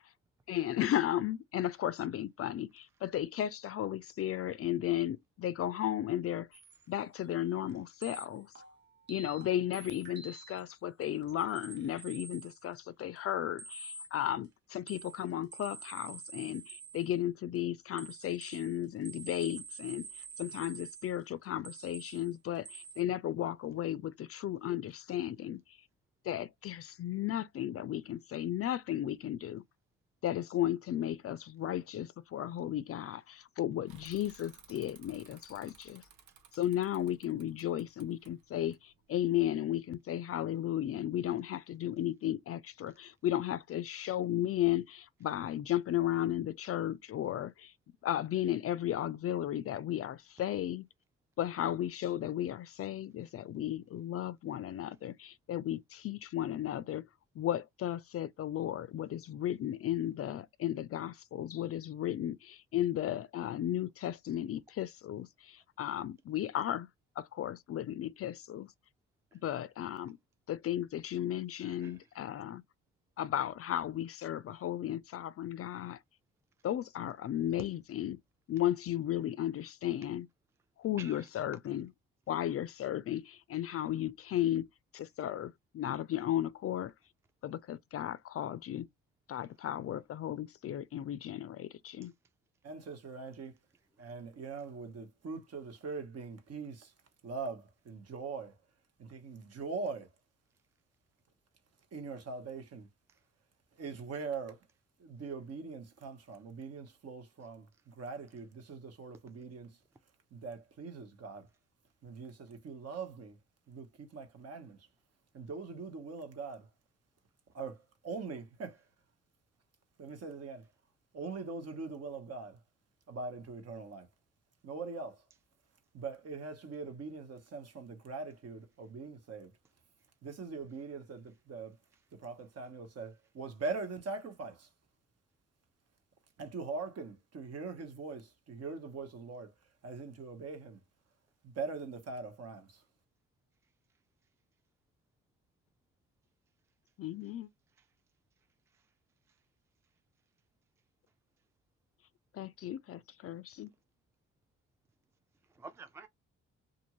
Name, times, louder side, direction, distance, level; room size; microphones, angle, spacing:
voice 1, 0.5-6.5 6.9-8.5 9.1-25.6 26.2-29.6 30.2-36.0 36.5-47.7 48.0-50.8 51.4-57.1 57.4-66.9 67.2-68.7 69.4-70.2 70.5-72.6 73.2-76.0 76.6-78.2 78.5-80.3 80.8-81.9 82.3-84.7 84.9-86.9 87.4-88.9 89.3-92.1 147.0-147.5 152.3-153.7, left 12 dB, 50° left, 0.4 m, -34 dB
sound 1, 6.5-6.8 7.7-7.8 8.0-10.7 11.0-12.6 13.6-14.1 14.9-17.1 18.0-21.2 21.6-22.3 22.6-23.0, right 4 dB, 35° right, 0.8 m, -48 dB
Bicycle / Mechanisms, 33.9-39.3, right 6 dB, 85° right, 1.0 m, -59 dB
voice 2, 71.6-72.0 81.0-81.3 94.0-94.1 155.5-156.1, right 4 dB, 10° right, 0.4 m, -50 dB
voice 3, 92.6-93.5 94.0-96.9 97.2-98.5 99.0-100.1 101.9-102.9 103.8-104.6 105.0-109.8 110.3-111.5 112.0-113.4 113.7-114.8 115.3-116.7 117.5-118.8 120.0-120.6 121.1-122.6 123.1-124.1 124.6-125.2 125.9-129.5 130.2-131.8 132.1-134.7 136.4-139.5 139.8-140.8 141.4-142.8, right 4 dB, 55° right, 1.2 m, -42 dB
2.6 x 2.6 x 2.9 m
cardioid pair, 90°, 30 cm